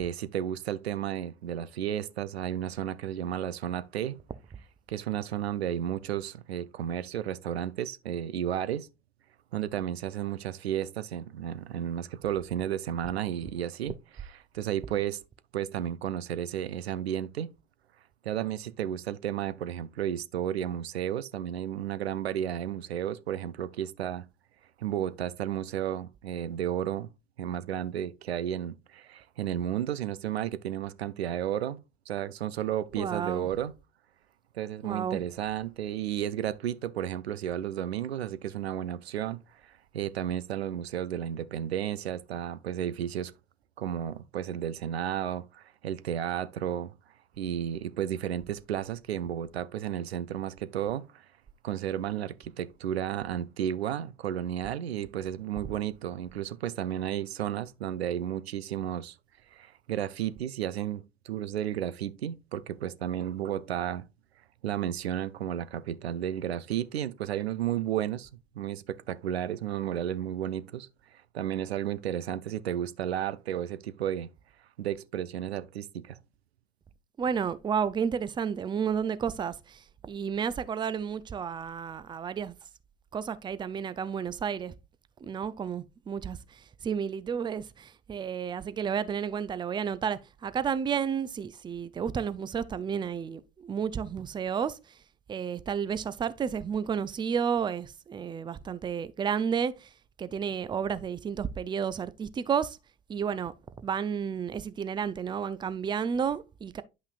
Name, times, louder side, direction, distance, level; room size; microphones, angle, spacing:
voice 1, 0.0-4.2 4.9-8.9 9.5-15.2 15.5-17.5 18.2-24.2 24.8-27.1 27.4-31.8 32.1-33.7 34.5-43.3 43.8-46.9 47.4-51.3 51.6-59.1 59.5-64.0 64.6-68.3 68.6-70.9 71.3-74.3 74.8-76.2, right 10 dB, 80° right, 0.6 m, -33 dB
voice 2, 32.9-33.5 34.8-35.2 77.2-82.5 83.1-84.7 85.2-94.8 95.3-99.9 100.2-102.8 103.1-103.5 103.8-106.8, right 7 dB, 15° right, 0.4 m, -31 dB
9.7 x 5.6 x 2.4 m
figure-of-eight pair, 75°, 31 cm